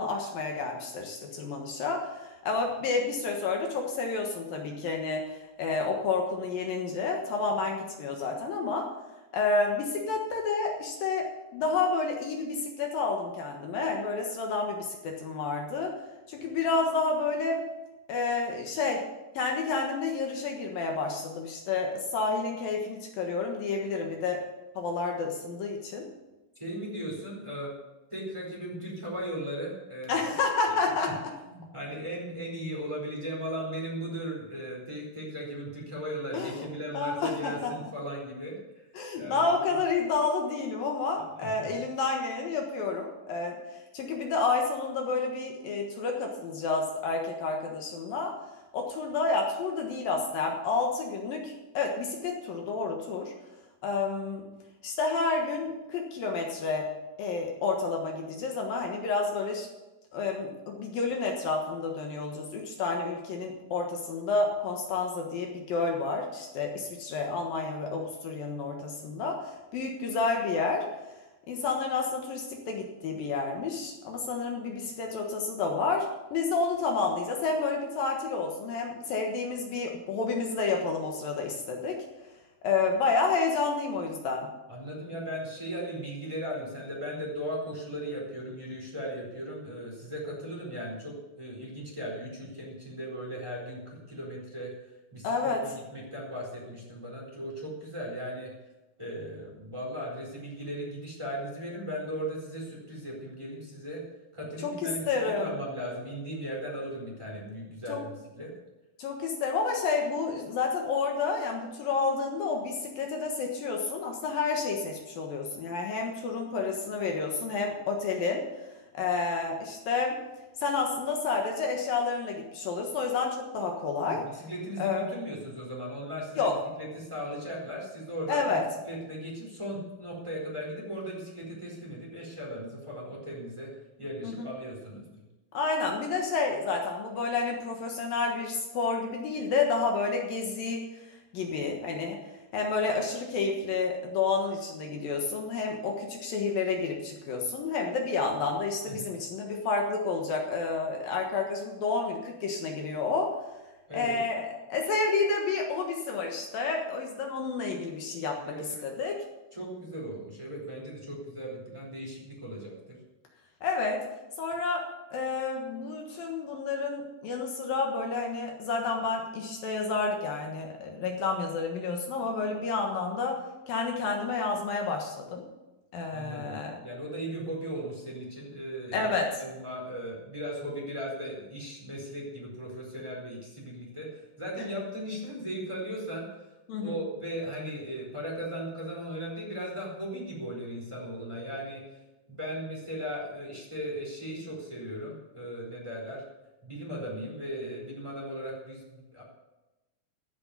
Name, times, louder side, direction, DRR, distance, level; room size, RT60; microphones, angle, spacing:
voice 1, 0.0-8.9 9.3-16.0 16.3-17.7 18.1-19.0 19.3-24.4 24.8-26.1 30.1-31.3 36.3-36.7 36.9-37.7 38.9-43.6 43.9-48.4 48.7-53.3 53.8-54.5 54.8-56.9 57.2-59.7 60.1-70.9 71.5-82.0 82.6-84.5 95.2-95.7 104.6-105.5 107.9-108.0 109.0-118.4 118.9-120.2 120.6-124.3 124.8-125.1 126.4-126.6 128.3-128.6 134.2-134.5 135.5-140.8 141.3-142.2 142.5-153.3 153.9-158.6 158.8-159.2 163.6-164.1 164.4-173.4 173.7-175.5 175.9-176.8 178.9-179.3 186.7-186.9, left 4 dB, 70° left, 2 dB, 3.1 m, -30 dB
voice 2, 26.6-27.7 28.1-30.3 31.4-38.6 39.1-39.5 41.3-41.7 84.7-94.8 95.1-98.5 99.0-104.0 104.3-108.5 124.0-133.7 134.0-135.0 148.9-149.1 153.9-154.2 158.3-158.8 159.5-163.0 176.1-176.6 176.8-186.3 186.8-191.8 192.3-196.2 196.6-199.2, equal, 5° right, -3 dB, 3.8 m, -37 dB
14.5 x 6.9 x 8.2 m, 1.0 s
omnidirectional pair, 4.4 m